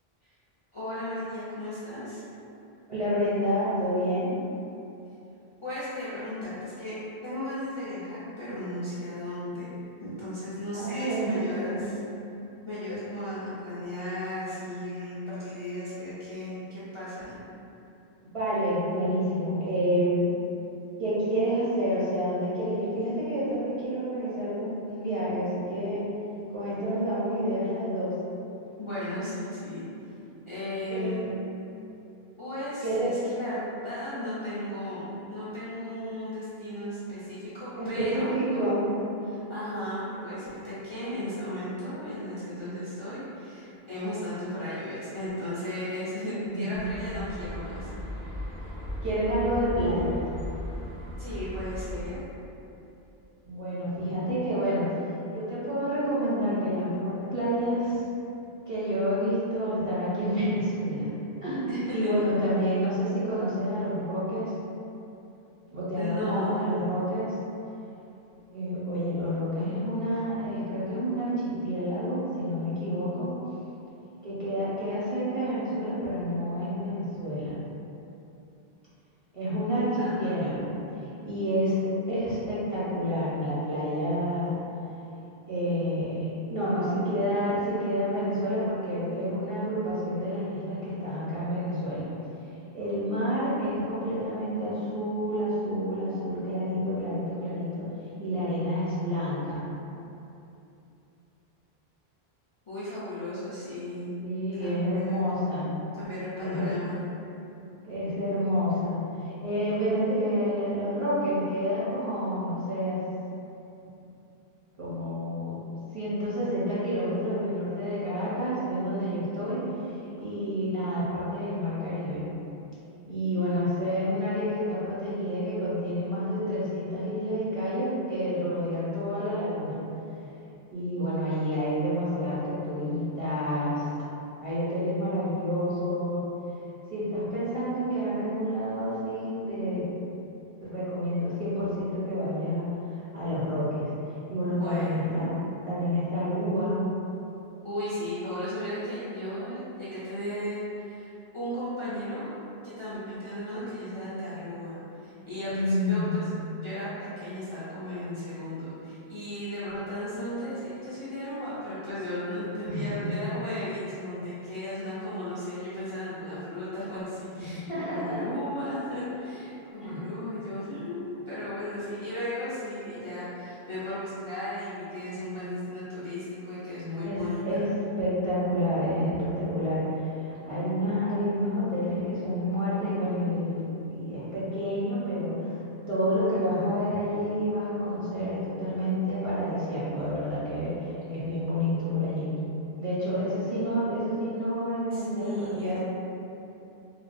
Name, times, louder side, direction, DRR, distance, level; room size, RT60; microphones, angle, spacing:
voice 1, 0.7-2.2 5.6-7.0 7.2-9.7 10.0-11.9 12.7-17.4 28.8-29.9 30.5-31.3 32.4-38.6 39.3-47.9 51.2-52.2 61.7-62.3 66.0-66.7 80.0-80.7 102.7-104.1 104.6-105.2 105.9-107.0 144.5-145.3 147.6-151.1 151.3-152.3 152.6-156.3 156.6-177.7 194.9-195.8, left 1 dB, 40° left, -12 dB, 0.5 m, -35 dB
voice 2, 2.9-4.3 10.7-11.9 18.3-20.3 21.0-26.1 26.5-28.1 30.9-31.4 32.8-33.1 37.8-38.8 46.5-46.9 49.0-50.1 53.4-54.9 55.3-58.0 58.7-61.1 61.4-64.5 65.7-67.3 68.5-73.3 74.2-77.6 79.3-80.8 81.2-84.6 85.5-92.1 92.7-97.8 98.2-99.6 104.2-105.7 106.4-106.7 107.8-109.0 109.2-113.0 113.8-113.9 114.8-115.6 115.9-119.6 119.9-122.2 123.1-129.8 130.7-133.9 134.4-136.2 136.9-139.8 140.6-142.7 143.0-143.9 144.3-145.4 145.7-146.8 155.5-156.1 162.7-163.2 167.4-168.2 169.8-170.0 177.0-177.7 178.0-185.6 185.9-192.3 192.8-195.8, equal, 35° right, -11 dB, 0.7 m, -29 dB
sound 1, 46.7-52.1, equal, 75° right, 1.2 m, -37 dB
3.3 x 2.2 x 2.5 m, 2.8 s
omnidirectional pair, 1.1 m